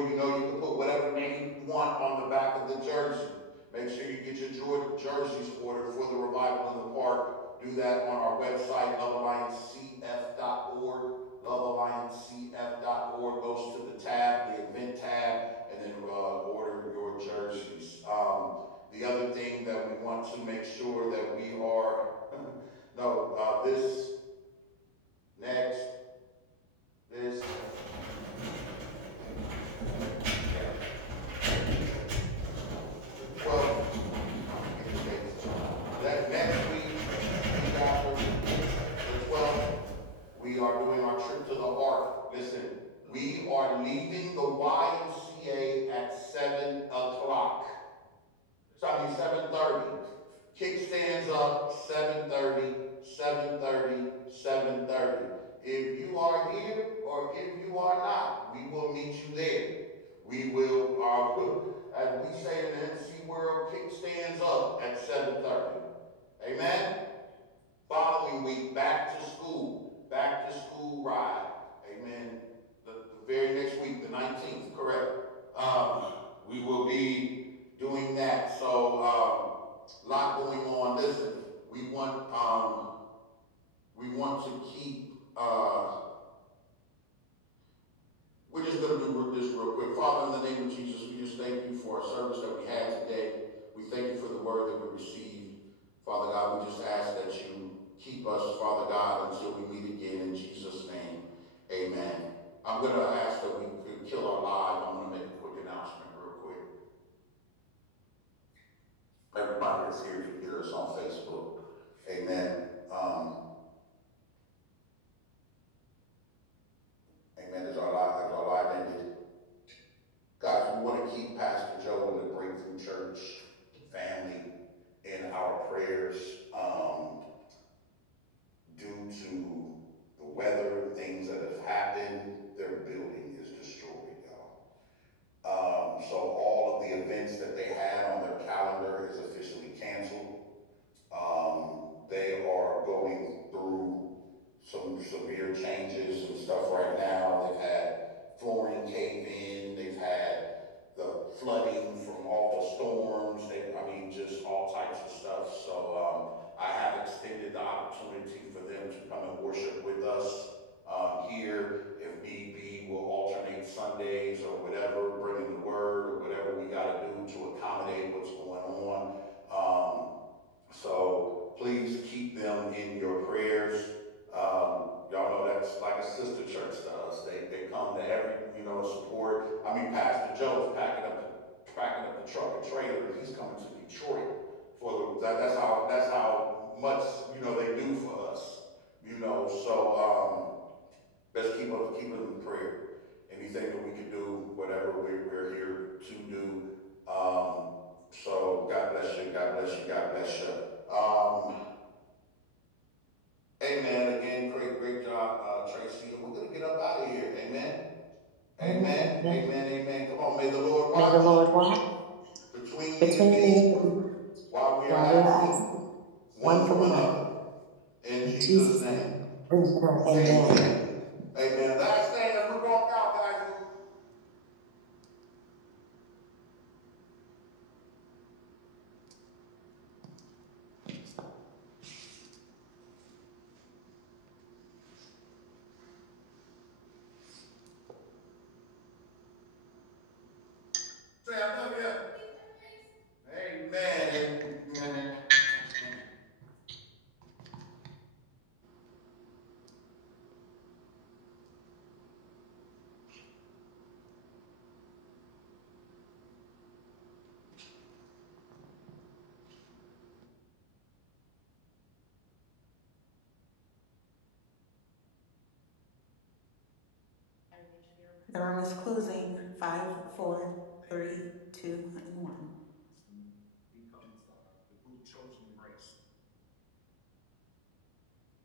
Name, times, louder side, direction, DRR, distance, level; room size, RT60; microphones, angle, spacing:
voice 1, 0.0-3.3 3.7-7.2 7.6-11.0 11.4-15.4 15.7-18.5 18.9-22.1 22.3-22.5 22.9-24.1 25.4-25.8 27.1-27.5 30.5-30.7 31.3-31.6 32.7-32.9 33.2-33.8 34.5-35.7 36.0-36.9 37.4-38.2 39.0-39.6 40.3-42.7 43.0-47.8 48.8-49.9 50.5-52.7 53.0-55.3 55.6-59.7 60.2-61.5 61.9-65.8 66.4-66.9 67.9-69.7 70.1-71.4 71.8-72.4 72.8-75.0 75.5-76.2 76.4-77.3 77.8-79.4 80.0-81.3 81.6-82.9 83.9-84.9 85.4-86.0 88.5-93.3 93.7-95.5 96.1-97.7 98.0-101.2 101.7-102.2 102.6-106.6 109.3-111.4 112.0-112.5 112.9-113.3 117.4-119.0 120.4-123.4 123.9-124.4 125.0-127.1 128.8-129.7 130.2-132.2 132.6-134.4 135.4-140.3 141.1-144.0 144.6-147.9 148.4-150.4 151.0-156.2 156.6-160.4 160.8-161.7 161.9-169.2 169.5-170.0 170.7-171.3 171.6-173.9 174.3-181.1 181.8-184.3 184.8-186.4 186.7-188.6 189.0-190.4 191.3-192.7 193.3-195.7 196.0-196.6 197.1-197.6 198.1-200.5 200.9-201.7 203.6-207.8 208.6-211.4 212.6-213.6 214.5-215.5 216.3-217.2 218.0-219.0 220.1-220.7 221.3-223.6 241.2-242.8 243.2-245.2 245.8-245.9, equal, 65° left, -8 dB, 2.1 m, -32 dB
Writing, 27.4-42.1, right 1 dB, 60° right, 3.9 m, -35 dB
voice 2, 208.6-209.4 211.0-211.8 213.0-214.0 214.9-215.5 216.4-217.0 218.3-218.6 219.5-220.6 231.9-232.0 245.3-245.4 245.7-245.8, right 5 dB, 85° right, 3 dB, 3.3 m, -23 dB
voice 3, 267.5-270.5 270.8-271.3 271.5-272.5 273.1-273.3 273.7-274.4 274.9-275.9, left 3 dB, 80° left, 2 dB, 2.8 m, -38 dB
11.0 x 4.0 x 2.3 m, 1.3 s
omnidirectional pair, 5.7 m